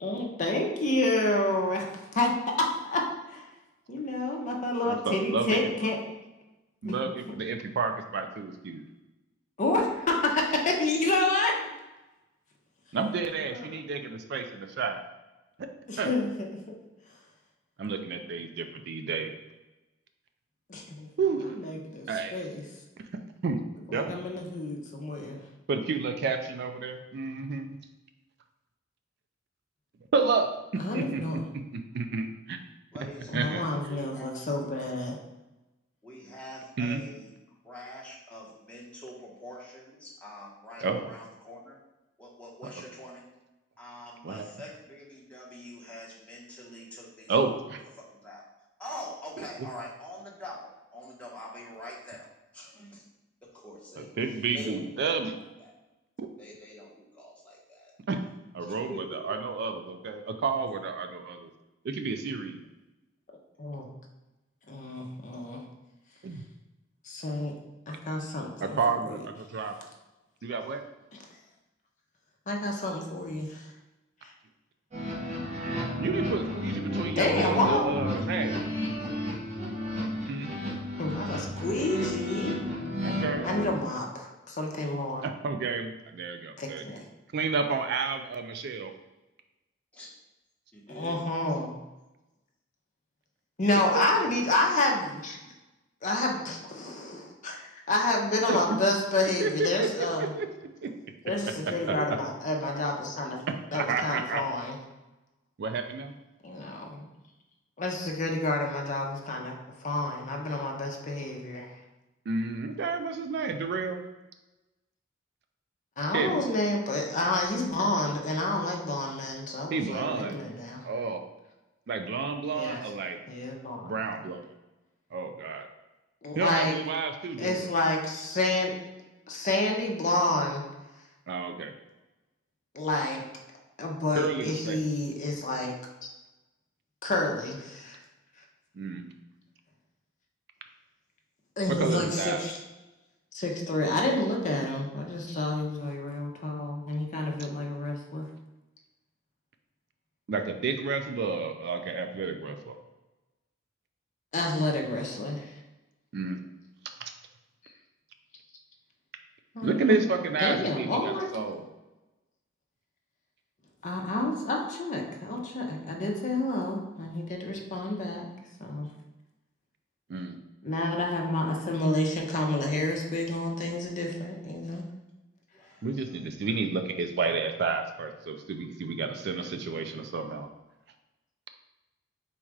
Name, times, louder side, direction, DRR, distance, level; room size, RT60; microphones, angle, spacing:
voice 1, 0.0-2.3 2.6-3.4 3.9-6.0 6.8-7.0 9.6-11.7 13.5-13.7 15.9-16.5 20.7-21.1 21.5-22.6 23.9-25.4 30.8-31.4 33.3-35.2 63.6-63.9 64.7-65.6 67.0-67.5 67.9-68.8 72.5-73.7 74.2-74.3 77.2-77.9 81.0-82.6 83.4-85.3 86.6-87.0 90.9-91.7 93.6-95.4 96.0-100.3 101.2-103.4 103.7-104.8 106.4-107.0 107.8-111.7 116.0-120.8 122.5-122.8 123.3-123.9 126.2-126.7 127.4-128.7 129.3-130.6 132.7-133.2 133.8-135.8 136.0-136.1 137.0-138.0 141.6-142.6 143.3-148.3 154.3-155.5 159.5-160.1 160.4-161.4 163.8-168.3 168.6-168.9 170.6-174.8, left 2 dB, 40° left, 1 dB, 0.6 m, -29 dB
voice 2, 4.8-5.7 6.8-8.8 12.9-15.0 16.0-16.1 17.8-19.3 21.2-21.5 22.1-22.3 23.4-23.6 23.9-24.2 25.7-27.8 30.1-31.4 31.7-32.6 33.3-33.6 36.8-37.0 40.8-41.1 42.8-42.9 44.2-44.5 47.3-47.8 49.4-49.5 54.0-55.3 56.2-56.3 58.1-58.2 58.5-61.5 61.8-62.6 66.2-66.4 68.6-69.7 70.4-70.8 76.0-78.5 80.3-80.5 83.0-83.5 85.2-86.9 87.3-88.9 93.7-94.1 98.5-98.8 99.2-100.5 100.8-100.9 101.7-102.0 103.5-104.5 105.6-106.1 112.3-114.0 116.1-116.5 119.7-120.4 120.8-121.2 121.9-123.2 123.8-124.4 125.1-125.7 126.4-127.7 131.3-131.7 134.2-134.8 138.8-139.1 141.7-142.5 150.3-152.8 156.1-156.4 157.0-157.1 159.6-161.7 170.1-170.4 175.8-180.5, right 4 dB, 60° right, 7 dB, 0.4 m, -31 dB
voice 3, 32.9-35.0 36.0-41.8 42.2-43.2 43.8-47.3 48.0-48.5 48.8-52.3 52.5-53.0 53.5-55.7 56.4-57.9 58.7-59.0 89.9-90.1 90.7-91.1 101.4-102.1 175.5-176.2, left 1 dB, 5° left, -4 dB, 0.9 m, -45 dB
sound 1, 74.9-83.7, left 1 dB, 35° right, 1.0 m, -32 dB
4.1 x 2.4 x 4.6 m, 1.0 s
head